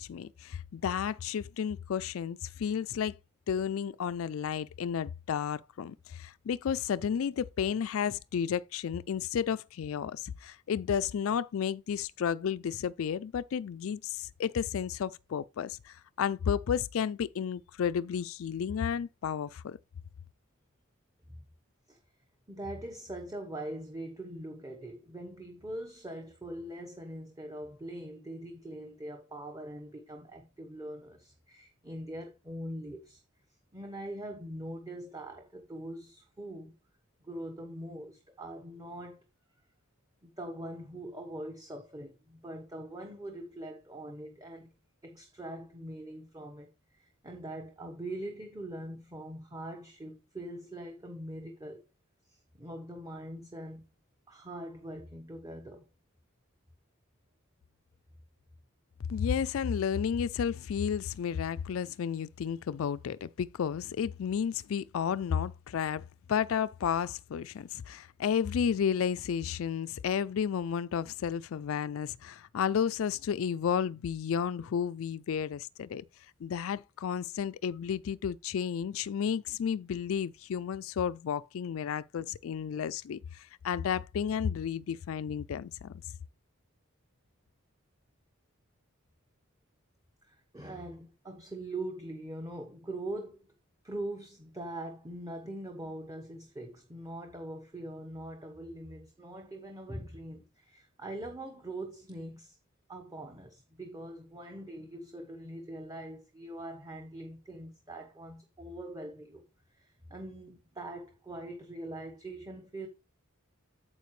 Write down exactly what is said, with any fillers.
me. That shift in cushions feels like turning on a light in a dark room because suddenly the pain has direction instead of chaos. It does not make the struggle disappear, but it gives it a sense of purpose. And purpose can be incredibly healing and powerful. That is such a wise way to look at it. When people search for lesson instead of blame, they reclaim their power and become active learners in their own lives. And I have noticed that those who grow the most are not the one who avoids suffering, but the one who reflect on it and extract meaning from it. And that ability to learn from hardship feels like a miracle of the minds and heart working together. Yes, and learning itself feels miraculous when you think about it because it means we are not trapped but our past versions. Every realizations, every moment of self-awareness allows us to evolve beyond who we were yesterday. That constant ability to change makes me believe humans are walking miracles endlessly, adapting and redefining themselves. And absolutely, you know, growth proves that nothing about us is fixed, not our fear, not our limits, not even our dreams. I love how growth sneaks up on us because one day you suddenly realize you are handling things that once overwhelmed you, and that quiet realization feels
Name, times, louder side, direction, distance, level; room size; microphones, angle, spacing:
voice 1, 0.0-3.2 3.5-19.8 59.1-66.0 66.3-76.1 76.4-85.9, left 7 dB, 70° left, 0.4 m, -32 dB
voice 2, 22.5-33.2 33.7-36.7 37.2-39.2 40.2-44.7 45.0-51.8 52.3-53.8 54.3-55.8 90.2-93.5 93.8-102.6 102.9-109.4 109.7-112.9, right 1 dB, 15° right, 1.1 m, -42 dB
9.3 x 7.4 x 3.2 m
head